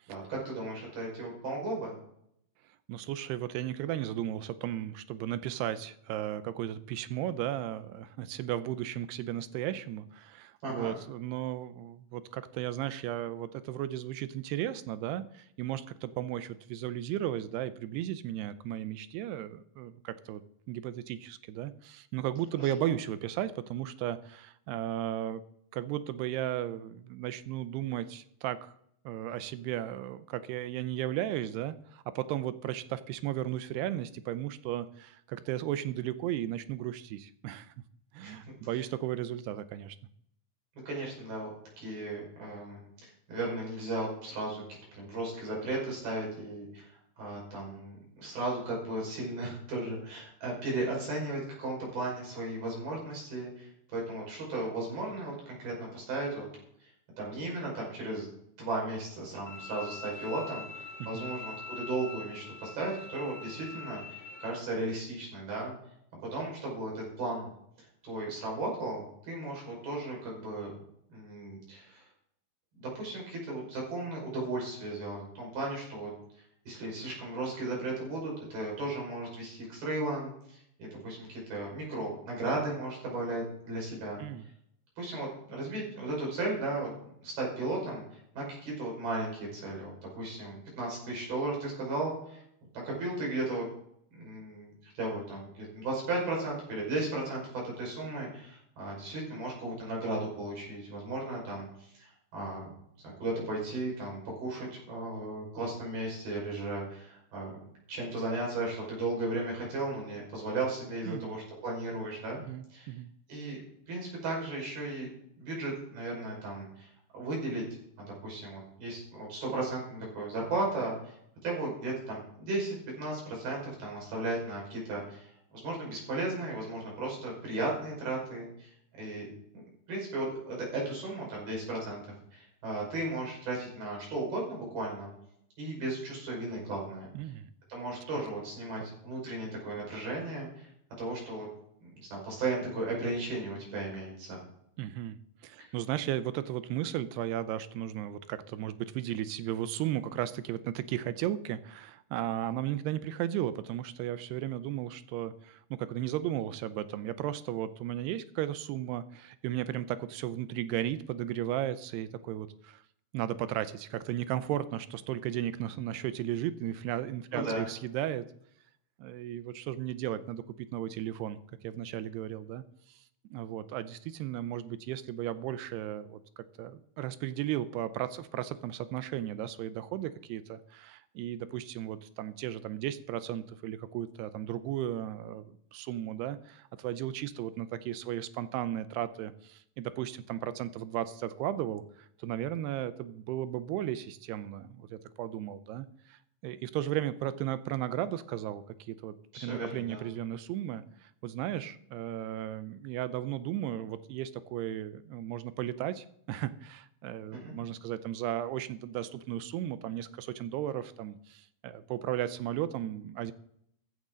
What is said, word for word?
А вот как ты думаешь, это тебе помогло бы? Ну, слушай, вот я никогда не задумывался о том, чтобы написать, э, какое-то письмо, да, от себя в будущем к себе настоящему. Вот, Ага. но вот как-то я, знаешь, я вот это вроде звучит интересно, да, и может как-то помочь вот визуализировать, да, и приблизить меня к моей мечте, э, как-то вот гипотетически, да. Но как будто бы я Хорошо. боюсь его писать, потому что, э, как будто бы я начну думать так, э, о себе, э, как я я не являюсь, да, а потом вот, прочитав письмо, вернусь в реальность и пойму, что как-то я очень далеко и начну грустить. Боюсь такого результата, конечно. Ну, конечно, да, вот такие, эм, наверное, нельзя вот сразу какие-то прям жесткие запреты ставить и а, там сразу как бы сильно тоже а, переоценивать в каком-то плане свои возможности. Поэтому вот что-то возможное вот конкретно поставить, вот там не именно там через два месяца сам сразу стать пилотом, а Мгм. возможно, вот какую-то долгую мечту поставить, которая вот действительно кажется реалистичной, да. А потом, чтобы вот этот план твой сработал, ты можешь вот тоже как бы, м, допустим, какие-то вот законные удовольствия сделать. В том плане, что вот если слишком жесткие запреты будут, это тоже может вести к срывам. И, допустим, какие-то микро награды можешь добавлять для себя. М. Допустим, вот разбить вот эту цель, да, вот стать пилотом на какие-то вот маленькие цели. Вот, допустим, пятнадцать тысяч долларов ты сказал, вот накопил ты где-то вот м, хотя бы там где-то двадцать пять процентов или десять процентов от этой суммы, а, действительно можешь какую-то награду получить. Возможно, там а, не знаю, куда-то пойти, там покушать а, в классном месте или же а, чем-то заняться, что ты долгое время хотел, но не позволял себе из-за М. того, что планируешь, да? Мгм. Мгм. И, в принципе, также еще и бюджет, наверное, там выделить, а, допустим, вот есть вот стопроцентная такая зарплата, хотя бы вот где-то там десять-пятнадцать процентов там оставлять на какие-то, возможно, бесполезные, возможно, просто приятные траты. И, м, в принципе, вот это- эту сумму, там десять процентов, а, ты можешь тратить на что угодно буквально, и без чувства вины, главное. М. Это может тоже вот снимать внутреннее такое напряжение от того, что вот, м, не знаю, постоянно такое ограничение у тебя имеется. Мгм. Ну, знаешь, я вот эта вот мысль твоя, да, что нужно вот как-то, может быть, выделить себе вот сумму как раз-таки вот на такие хотелки, а, она мне никогда не приходила, потому что я все время думал, что, ну, как-то не задумывался об этом. Я просто вот, у меня есть какая-то сумма, и у меня прям так вот все внутри горит, подогревается, и такой вот надо потратить. Как-то некомфортно, что столько денег на, на счете лежит, инфля- Ну инфляция их да. съедает. Э, И вот что же мне делать? Надо купить новый телефон, как я вначале говорил, да? А, вот. А действительно, может быть, если бы я больше вот как-то распределил по проц в процентном соотношении, да, свои доходы какие-то, и, допустим, вот там те же там десять процентов или какую-то там другую, э, сумму, да, отводил чисто вот на такие свои спонтанные траты и, допустим, там процентов двадцать откладывал, то, наверное, это было бы более системно. Вот я так подумал, да. Э, и в то же время про ты на про награды сказал какие-то вот при Все верно, накоплении да. определенной суммы. Вот знаешь, э, я давно думаю, вот есть такой, э, можно полетать, э, Мгм. можно сказать, там за очень д доступную сумму, там несколько сотен долларов, там, э, поуправлять самолетом.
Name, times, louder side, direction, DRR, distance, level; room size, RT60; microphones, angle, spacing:
voice 1, 0.1-1.9 10.6-10.9 22.6-22.7 38.2-38.4 40.9-44.7 44.9-56.5 56.8-56.9 57.2-58.3 58.6-65.7 66.3-67.5 68.0-70.7 71.1-72.1 72.8-76.1 76.4-84.2 85.0-92.4 92.7-93.7 94.1-102.7 103.0-107.6 107.9-112.4 112.7-112.9 113.3-113.6 113.9-115.1 115.4-117.6 118.0-121.2 121.4-128.7 129.0-129.3 129.5-129.6 129.9-132.0 132.3-135.1 135.6-137.1 137.7-140.7 141.0-141.5 141.8-144.4 145.6-145.7 167.3-167.6 199.3-200.0 207.3-207.6, right 2 dB, 65° right, -2 dB, 7.2 m, -35 dB
voice 2, 2.9-20.4 20.7-25.4 25.7-28.7 29.1-37.7 38.1-40.0 61.0-61.3 84.2-84.5 111.1-111.3 112.3-113.1 137.1-137.5 138.8-139.0 144.8-162.8 163.1-168.3 169.0-170.4 170.7-173.0 173.3-176.2 176.6-213.3, right 12 dB, 80° right, 13 dB, 2.7 m, -35 dB
Bowed string instrument, 59.5-64.5, left 4 dB, 30° left, 3.5 m, -44 dB
14.5 x 12.5 x 3.9 m, 0.71 s
omnidirectional pair, 4.8 m